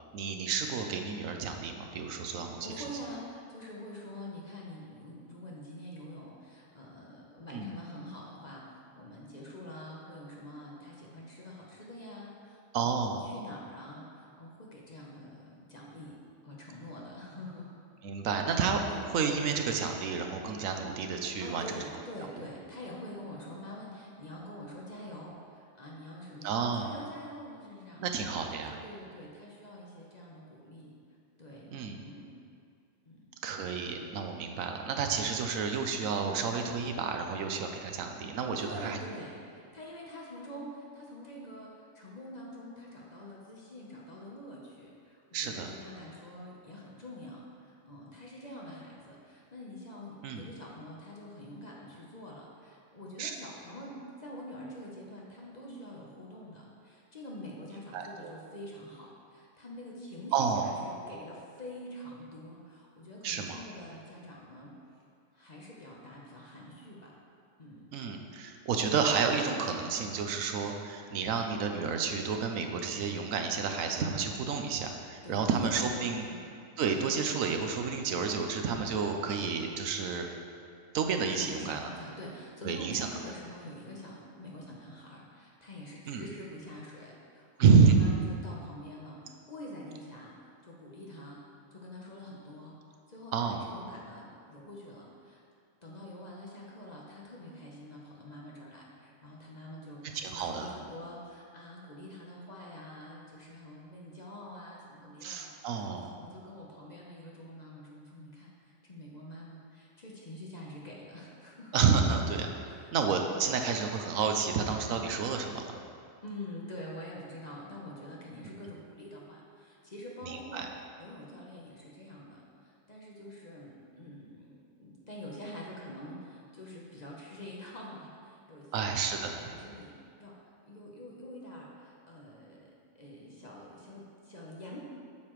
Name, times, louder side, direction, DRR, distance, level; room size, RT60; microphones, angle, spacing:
voice 1, 0.1-2.8 7.5-7.7 12.7-13.3 18.0-21.8 26.4-26.9 28.0-28.8 31.7-32.0 33.4-39.0 45.3-45.7 50.2-50.4 53.2-53.3 57.9-58.3 60.3-60.7 63.2-63.6 67.9-76.2 76.8-80.3 80.9-81.9 82.6-83.1 86.1-86.3 87.6-88.1 93.3-93.6 100.2-100.7 105.2-106.1 111.7-112.5 112.9-115.7 120.3-120.7 128.7-129.4, right 5 dB, 80° right, 4 dB, 1.1 m, -30 dB
voice 2, 2.4-17.7 18.9-19.1 21.4-28.0 28.5-30.9 31.4-31.7 32.0-32.4 33.1-33.3 38.6-64.7 65.3-67.1 67.6-67.9 75.2-76.6 81.3-90.3 90.6-91.4 91.7-92.7 93.1-95.4 95.8-111.7 112.6-113.5 116.2-120.7 121.0-129.0 129.3-134.8, left 1 dB, 35° left, -3 dB, 0.9 m, -46 dB
8.5 x 6.7 x 3.1 m, 2.3 s
omnidirectional pair, 1.4 m